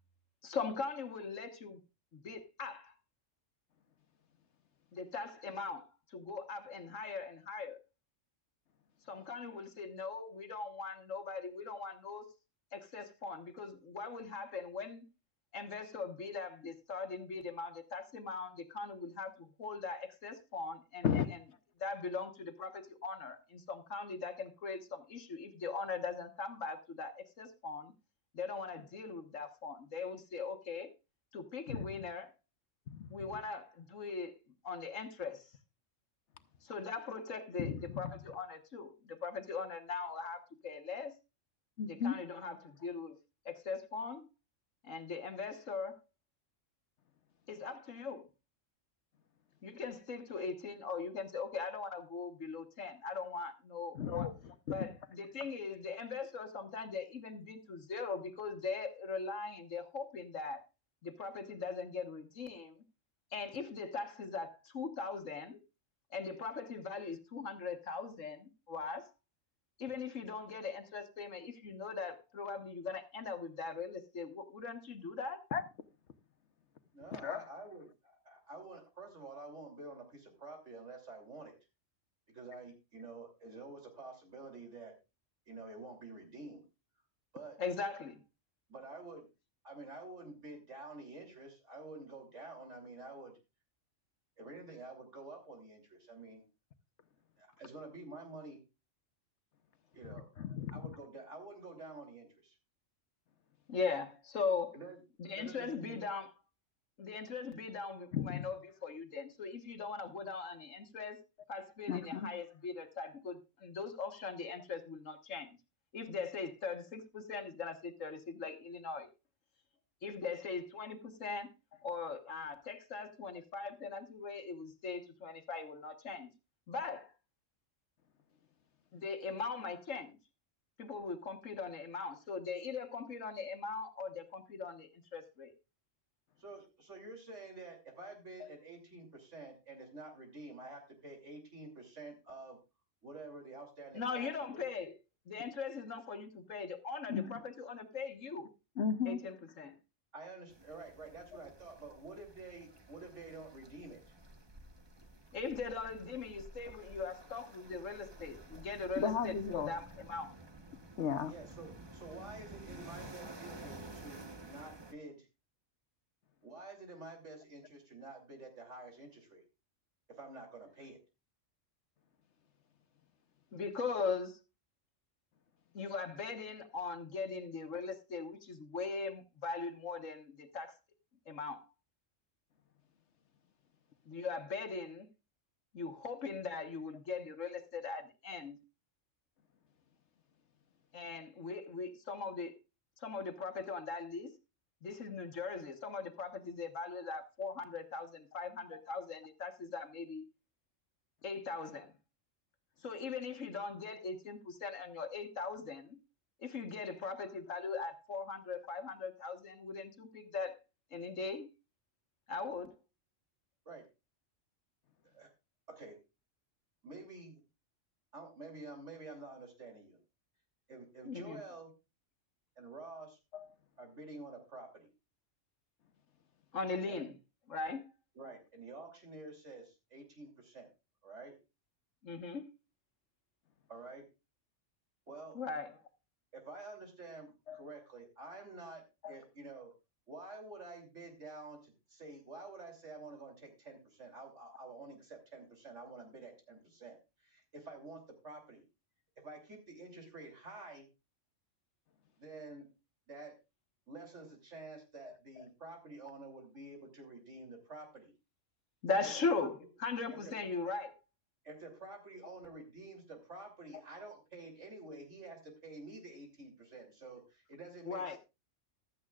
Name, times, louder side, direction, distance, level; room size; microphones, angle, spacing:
voice 1, 0.4-1.8 2.1-2.9 4.9-7.8 9.1-12.3 12.7-15.1 15.5-21.1 21.8-27.9 28.3-30.9 31.3-32.3 33.1-34.3 34.6-35.5 36.6-41.2 41.8-43.2 43.5-44.3 44.8-46.0 47.5-48.3 49.6-54.3 54.7-60.6 61.0-62.8 63.3-65.6 66.1-69.1 69.8-75.4 87.6-88.2 103.7-104.7 105.2-106.3 107.0-111.2 111.5-115.5 115.9-119.1 120.0-121.5 121.8-126.3 126.7-127.1 128.9-130.2 130.8-135.5 143.9-144.9 145.3-148.5 149.1-149.8 155.3-160.3 173.5-174.4 175.7-180.7 181.3-181.7 184.1-185.1 185.7-188.6 190.9-192.5 193.0-194.3 194.8-200.2 201.2-201.9 202.8-206.0 206.4-210.6 210.9-211.5 212.3-212.8 221.1-221.4 226.5-227.1 227.5-227.9 232.0-232.5 235.3-235.8 258.8-261.0 267.9-268.2, left 4 dB, 90° left, 1.7 m, -40 dB
voice 2, 37.6-38.1 41.8-42.2 53.9-54.9 75.5-75.6 77.1-77.5 100.4-100.8 108.1-108.5 111.9-112.3 138.4-138.5 147.1-147.4 148.8-149.2 159.0-159.7 161.0-161.3 223.3-223.5 237.5-237.6 239.0-239.1 255.1-255.2, left 7 dB, 70° left, 1.2 m, -35 dB
voice 3, 76.9-81.5 82.3-84.9 85.5-86.6 87.3-87.6 88.7-89.3 89.6-93.3 94.4-96.5 97.4-98.6 99.9-100.3 100.7-102.6 104.7-105.0 105.3-106.0 136.4-142.6 143.0-144.6 150.1-154.0 161.3-165.3 166.4-169.4 170.1-171.0 213.6-213.9 215.0-215.3 215.7-216.0 216.8-217.4 218.1-220.0 220.7-221.7 222.6-223.2 223.8-224.9 226.9-227.0 228.1-230.7 231.0-231.4 233.7-234.1 235.1-235.4 236.3-239.7 240.1-248.6 249.2-250.9 252.2-252.7 253.1-253.3 253.9-258.1 259.3-259.5 260.1-260.2 261.4-268.2, right 2 dB, 70° right, 3.4 m, -49 dB
sound 1, 150.5-164.9, right 2 dB, 20° right, 1.0 m, -52 dB
15.0 x 12.5 x 2.4 m
omnidirectional pair, 1.3 m